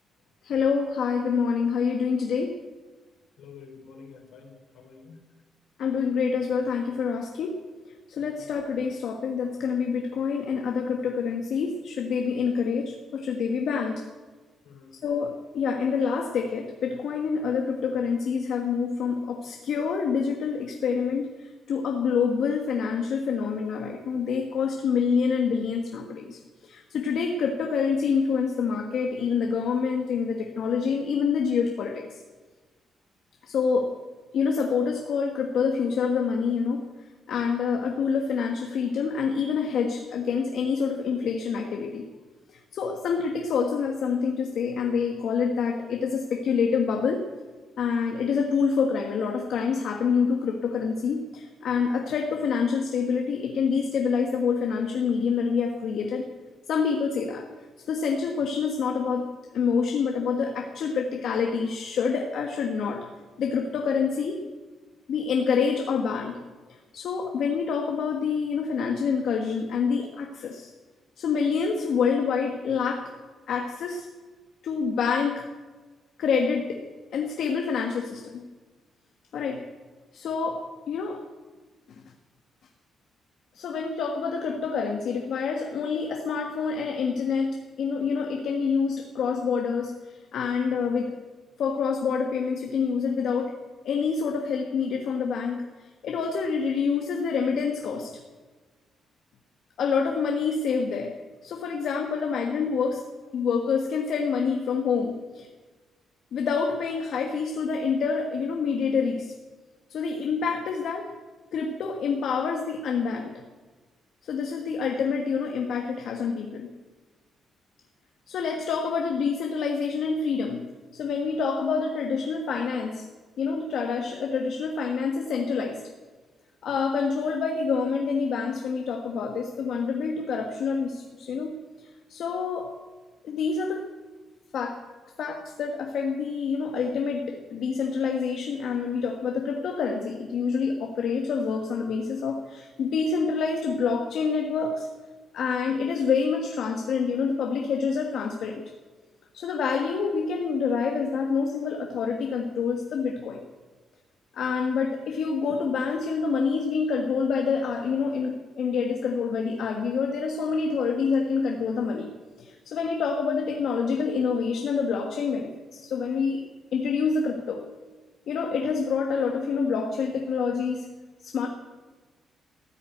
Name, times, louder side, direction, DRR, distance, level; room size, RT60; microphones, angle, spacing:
voice 1, 0.4-2.6 5.8-7.6 8.1-14.0 15.0-32.2 33.4-33.9 34.3-36.9 37.3-42.1 42.5-47.2 47.8-56.2 56.7-57.5 57.9-59.3 59.5-63.1 63.4-64.4 65.1-66.4 66.7-70.7 71.2-73.1 73.5-74.1 74.6-75.5 76.2-76.8 77.1-78.4 79.3-79.6 80.1-81.2 83.5-91.2 91.6-93.6 93.8-98.1 99.8-101.2 101.4-103.0 103.3-105.5 106.3-109.3 109.9-111.1 111.5-113.3 114.3-116.7 118.3-120.6 120.9-123.1 123.4-125.8 126.6-132.7 133.2-133.8 134.5-134.8 135.2-144.9 145.3-148.6 149.3-153.4 154.3-162.1 162.4-166.4 166.7-167.6 168.3-170.9 171.2-171.5, left 5 dB, 70° left, 3 dB, 1.5 m, -27 dB
voice 2, 3.4-5.2 8.2-8.5 14.6-15.0, left 5 dB, 85° left, 2 dB, 4.2 m, -49 dB
14.5 x 10.0 x 9.1 m, 1.3 s
cardioid pair, 135°, 0 cm